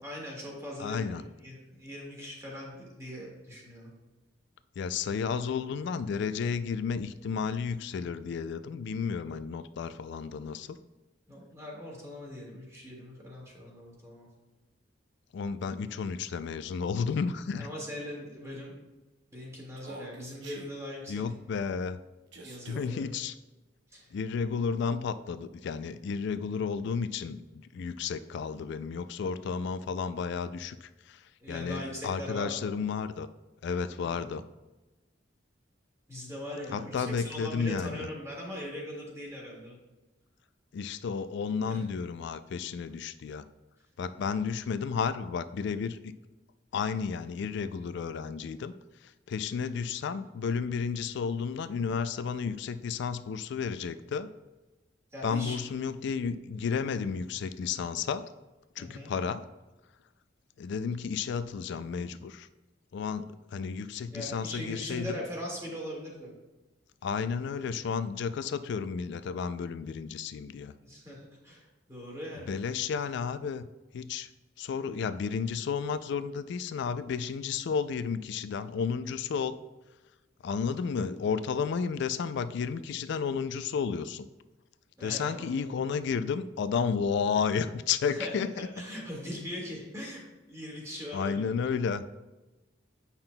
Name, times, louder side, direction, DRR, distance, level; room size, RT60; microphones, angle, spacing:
voice 1, 0.0-1.1 1.4-3.9 11.3-14.3 17.6-18.8 19.3-21.2 22.4-23.1 23.9-24.1 27.8-27.9 31.4-32.7 34.0-34.3 36.1-39.8 41.7-41.9 55.1-55.6 58.8-59.1 64.1-66.3 70.8-72.6 85.0-85.8 88.1-90.2 90.5-91.4, equal, 15° right, -3 dB, 1.7 m, -41 dB
voice 2, 0.8-1.2 4.8-10.8 15.3-17.7 21.1-22.0 22.7-23.4 24.1-33.3 33.6-34.4 36.7-38.1 40.7-43.5 44.0-46.1 46.7-48.7 49.0-54.3 55.2-58.2 58.8-59.4 60.6-62.5 62.9-65.2 67.0-70.7 72.5-73.7 73.9-74.3 74.6-79.6 80.4-84.3 85.0-88.7 91.1-92.0, left 6 dB, 65° left, 13 dB, 0.3 m, -32 dB
Human voice, 19.8-20.7 22.3-22.9, right 2 dB, 65° right, 0.9 m, -46 dB
8.8 x 5.6 x 2.2 m, 1.1 s
head